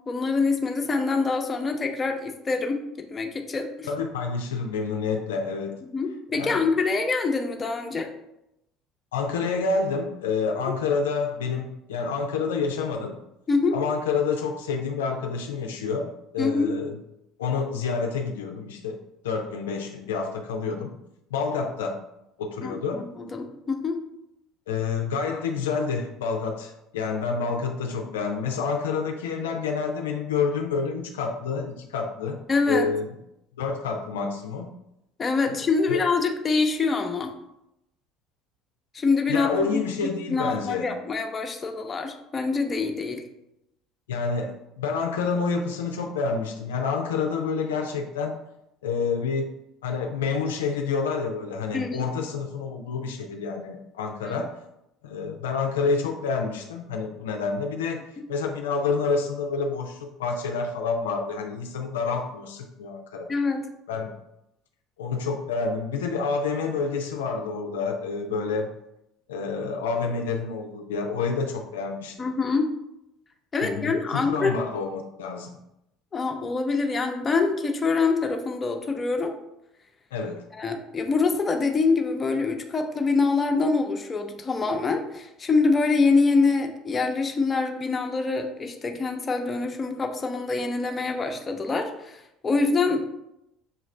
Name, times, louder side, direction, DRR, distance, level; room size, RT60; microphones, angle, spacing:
voice 1, 0.1-3.9 5.9-8.1 13.5-13.7 16.4-16.7 22.6-24.0 32.5-32.9 35.2-37.3 38.9-39.8 40.3-43.2 51.7-52.0 54.2-54.4 58.2-58.3 63.3-63.6 72.2-72.7 73.5-74.6 76.1-79.3 80.6-93.2, left 4 dB, 30° left, 4 dB, 0.6 m, -25 dB
voice 2, 3.8-5.8 6.4-6.7 9.1-13.2 13.7-16.9 17.4-19.0 19.2-21.0 21.3-22.0 22.4-23.0 24.7-32.4 32.7-33.0 33.6-34.7 35.5-35.6 35.9-36.0 39.3-40.9 44.1-48.4 48.8-49.5 49.8-54.5 55.0-58.0 58.3-63.3 63.9-64.1 65.0-68.7 69.3-72.3 73.6-75.6 80.1-80.5, left 5 dB, 90° left, 2 dB, 0.4 m, -28 dB
5.6 x 2.4 x 3.2 m, 0.85 s
hypercardioid pair, 75°, 0 cm